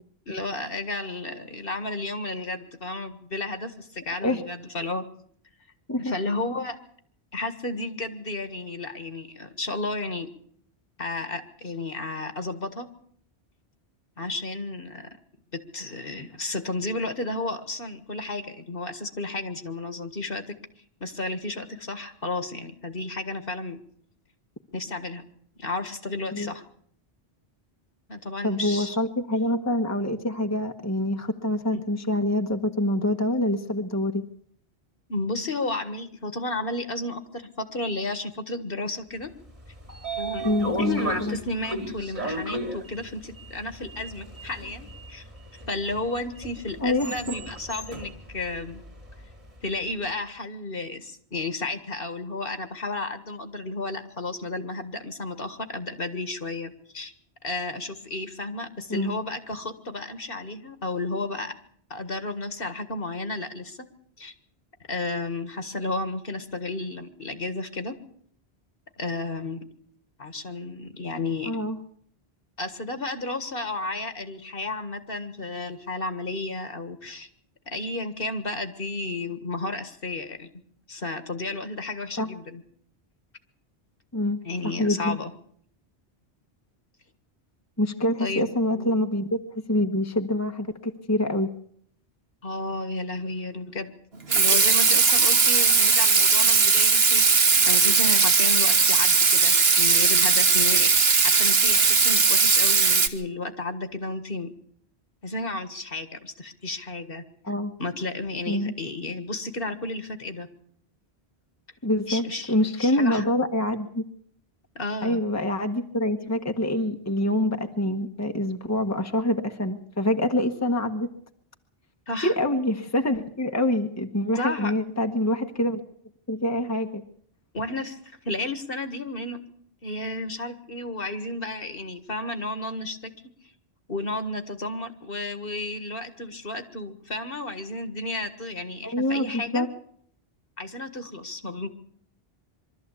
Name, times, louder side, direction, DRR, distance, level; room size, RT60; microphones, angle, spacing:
voice 1, 0.3-5.1 6.0-6.8 7.3-10.3 11.0-12.9 14.2-15.1 15.5-20.4 21.0-23.8 24.7-25.3 25.6-26.6 28.1-29.0 31.7-31.8 35.1-39.3 40.2-40.5 40.8-45.2 45.7-48.8 49.6-57.1 57.4-61.5 61.9-63.9 64.2-64.3 64.9-68.0 69.0-69.6 70.2-71.7 72.6-77.3 77.7-80.5 80.9-82.6 84.4-85.3 88.2-89.0 92.4-94.0 94.3-104.5 105.2-107.2 107.8-110.5 112.1-113.3 114.8-115.2 122.1-122.3 124.4-124.7 127.5-129.4 129.8-133.1 133.9-139.7 140.6-141.7, left 2 dB, 60° left, 10 dB, 1.9 m, -32 dB
voice 2, 28.4-34.2 40.4-41.4 46.8-47.1 58.9-59.1 71.4-71.8 82.2-82.3 84.1-84.4 84.8-85.2 87.8-89.4 89.7-91.5 107.4-107.7 108.5-108.7 111.8-114.0 115.0-121.1 122.2-125.8 126.3-127.0 138.8-139.7, left 1 dB, 15° left, 6 dB, 1.2 m, -25 dB
Sliding door, 39.4-49.6, right 1 dB, 35° right, 2.4 m, -36 dB
Water tap faucet / Sink (filling or washing), 94.3-103.1, right 5 dB, 65° right, 1.7 m, -19 dB
23.5 x 13.5 x 8.4 m, 0.62 s
omnidirectional pair, 1.1 m